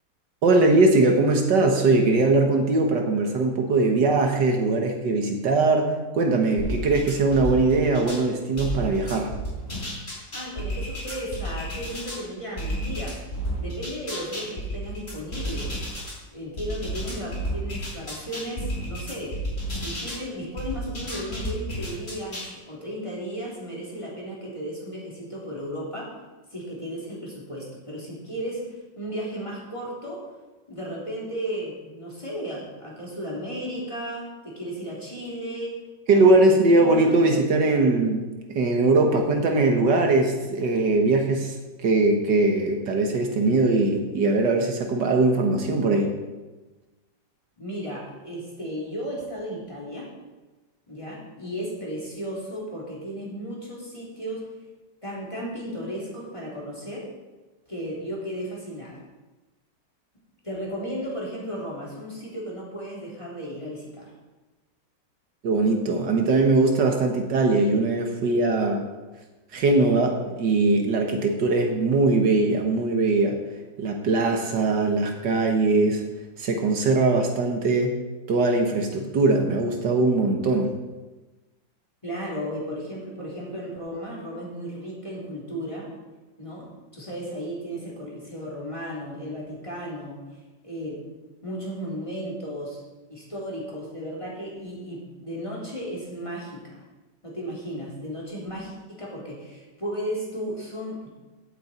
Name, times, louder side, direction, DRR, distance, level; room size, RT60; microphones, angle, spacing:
voice 1, 0.4-9.3 36.1-41.6 41.8-46.1 65.4-68.8 69.5-73.4 73.8-76.0 76.4-78.0 78.3-80.7, right 3 dB, 75° right, 3 dB, 1.9 m, -21 dB
sound 1, 6.6-8.2 8.6-12.2 12.6-16.1 16.6-20.2 20.6-22.5, equal, 45° left, 5.2 m, -32 dB
voice 2, 10.3-13.2 13.6-15.8 16.3-26.1 26.5-30.3 30.7-35.8 36.1-37.2 47.6-50.1 50.9-54.5 55.0-57.1 57.7-59.0 60.4-64.1 82.0-85.9 86.4-90.2 90.6-91.0 91.4-92.8 93.1-96.8 97.2-101.1, equal, 15° left, -5 dB, 3.4 m, -35 dB
16.0 x 8.0 x 4.3 m, 1.2 s
omnidirectional pair, 1.9 m